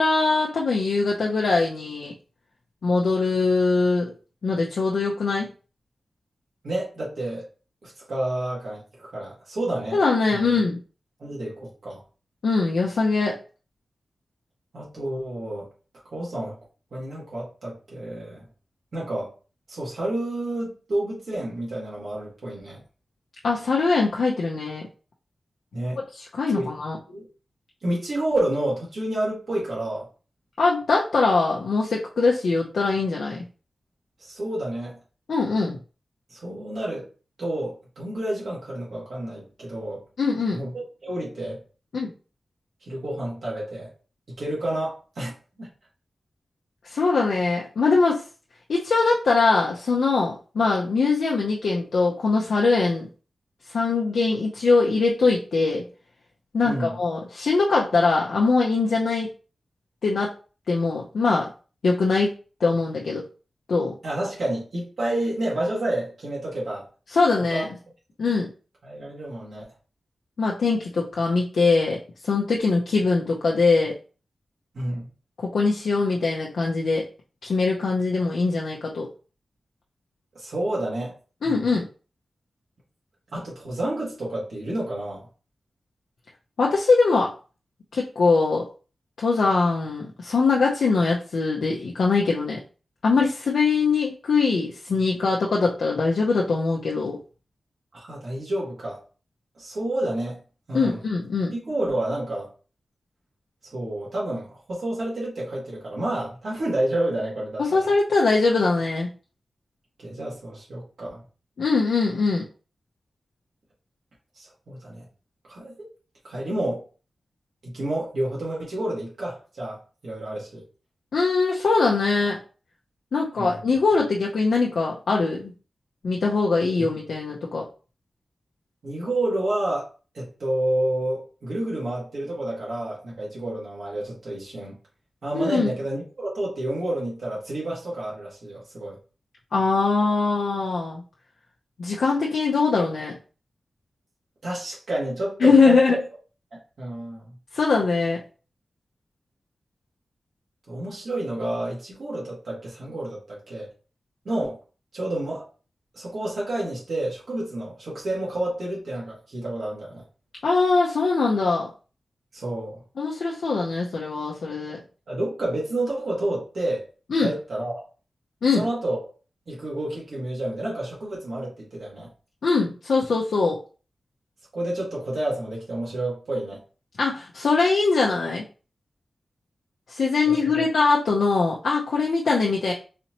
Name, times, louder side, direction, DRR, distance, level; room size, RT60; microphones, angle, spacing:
voice 1, 0.0-2.1 2.8-4.1 4.4-5.5 9.9-10.8 12.4-13.4 23.4-24.9 26.1-27.0 30.6-33.4 35.3-35.8 40.2-40.6 41.9-42.1 46.8-48.2 48.7-53.1 53.7-55.8 56.5-59.3 60.0-60.3 60.7-61.5 61.8-62.3 62.6-63.2 63.7-63.9 67.1-67.7 68.2-68.5 70.4-73.9 75.4-77.1 77.4-79.1 81.4-81.9 86.6-87.3 87.9-88.6 89.2-92.6 93.0-97.2 100.7-101.5 107.6-109.1 111.6-112.4 121.1-122.4 123.1-125.5 126.0-127.6 135.3-135.7 139.5-141.0 141.8-143.1 145.4-146.0 147.5-148.2 160.4-161.7 163.0-164.8 167.1-167.3 168.4-168.6 172.4-173.6 177.0-178.4 179.9-182.7, left 4 dB, 80° left, -2 dB, 0.6 m, -22 dB
voice 2, 6.6-7.5 7.8-10.0 10.3-10.5 11.2-12.0 14.7-15.7 16.1-16.6 16.9-18.4 18.9-19.3 19.7-22.8 25.7-26.0 26.5-26.7 27.1-27.2 27.8-30.1 34.2-35.0 36.3-37.1 37.4-40.0 40.5-41.6 42.9-43.9 44.4-45.3 45.6-45.7 56.6-57.0 64.0-66.9 67.5-67.7 68.8-69.7 74.7-75.1 80.4-81.1 81.4-81.7 83.3-85.2 97.9-99.0 99.6-100.4 100.7-101.0 101.6-102.5 103.7-107.9 110.0-111.2 114.3-115.1 115.5-115.9 116.2-116.8 117.6-120.6 123.4-123.6 128.8-129.9 130.1-134.7 135.2-139.0 144.4-146.0 146.8-147.3 150.7-153.7 154.3-154.6 154.9-155.5 155.9-160.0 162.3-162.8 165.1-166.9 167.2-167.8 168.5-169.0 169.5-172.1 174.5-176.6 180.3-180.6, right 1 dB, 70° right, -6 dB, 1.6 m, -29 dB
4.2 x 2.9 x 2.8 m, 0.36 s
wide cardioid pair, 110°, 0 cm